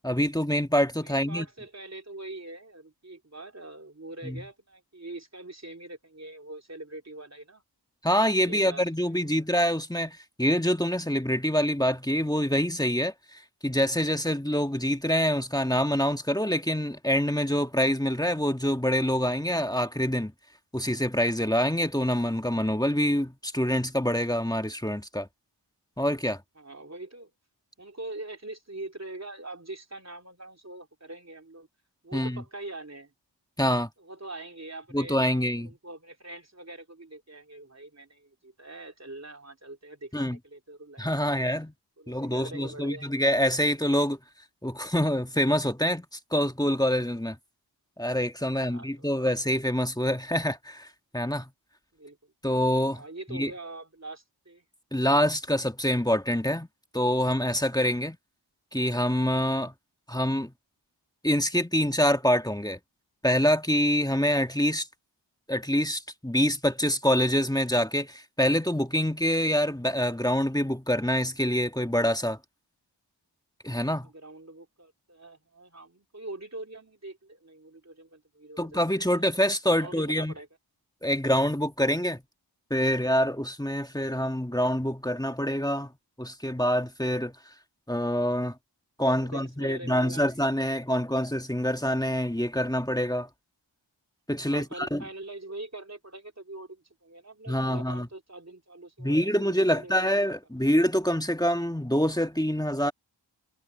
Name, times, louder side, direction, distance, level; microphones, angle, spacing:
voice 1, 0.0-1.5 4.2-4.4 8.0-20.3 20.7-25.3 26.0-26.4 32.1-32.4 33.6-33.9 34.9-35.7 40.1-40.4 41.0-41.7 42.1-44.2 44.6-47.4 48.0-50.9 51.1-51.5 52.4-53.0 53.3-53.5 54.9-56.7 56.9-58.2 58.7-59.7 60.1-60.5 61.2-62.8 63.2-64.9 65.5-72.4 73.6-74.1 78.6-80.3 81.0-82.2 82.7-85.9 86.2-87.3 87.9-88.5 89.0-93.3 94.3-94.6 94.9-95.0 97.5-98.1 99.0-102.9, equal, 10° left, 1.6 m, -26 dB
voice 2, 1.0-7.6 8.4-9.4 26.5-27.3 27.8-31.7 32.0-33.1 34.0-41.4 42.0-43.3 48.5-49.2 51.9-52.3 52.9-54.6 74.0-79.3 79.7-80.5 89.2-90.2 94.4-100.1, right 2 dB, 35° right, 3.1 m, -43 dB
wide cardioid pair, 45°, 44 cm